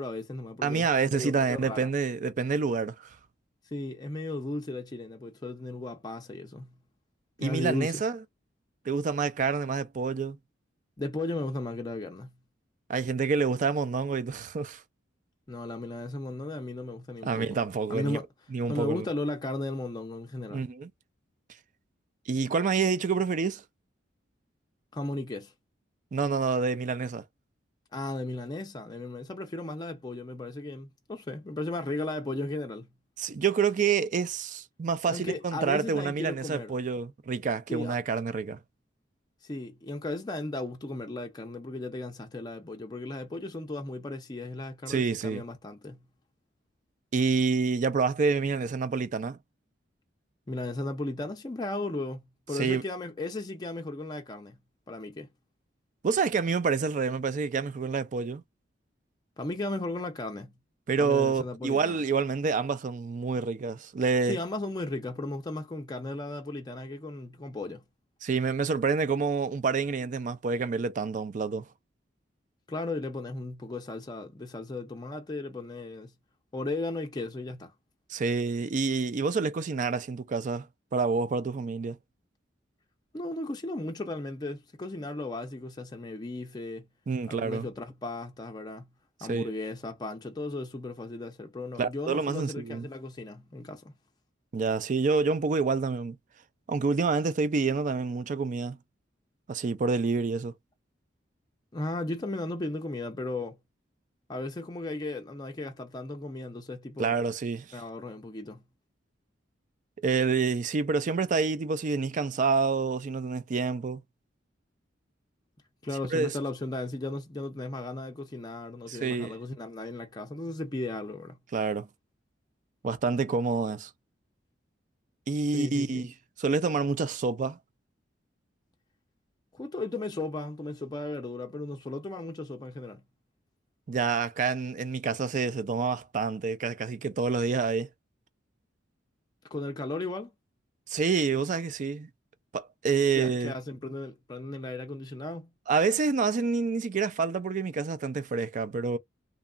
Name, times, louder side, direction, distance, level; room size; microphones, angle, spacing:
voice 1, 0.0-1.9 3.7-6.8 7.4-8.0 11.0-12.4 15.5-17.6 17.9-18.3 18.7-20.6 24.9-25.5 27.9-32.9 35.1-36.8 37.7-38.0 39.4-46.0 50.5-52.2 52.5-54.6 54.9-55.3 59.4-60.5 61.0-62.0 64.3-67.8 72.7-76.1 76.5-77.7 83.1-86.9 87.2-88.9 89.2-93.8 101.7-103.6 104.3-107.2 107.7-108.6 115.8-121.4 125.5-126.1 129.5-133.0 139.5-140.3 143.1-145.5, left 2 dB, 20° left, 0.5 m, -35 dB
voice 2, 0.6-3.2 7.4-8.2 8.9-10.4 12.9-14.8 17.2-18.2 18.5-19.1 20.5-20.9 22.3-23.6 26.1-27.2 33.2-38.6 44.9-45.4 47.1-49.4 52.5-52.8 56.0-58.4 60.9-64.4 68.2-71.7 78.1-80.7 80.9-82.0 87.1-87.7 89.3-89.5 91.8-92.9 94.5-96.2 96.7-98.8 99.5-100.5 107.0-107.8 110.0-114.0 116.1-116.4 118.9-119.3 121.5-121.9 122.8-123.9 125.3-126.1 126.4-127.6 133.9-137.9 140.9-142.1 142.5-143.5 145.7-149.0, right 5 dB, 45° right, 0.4 m, -28 dB
2.9 x 2.3 x 2.3 m
head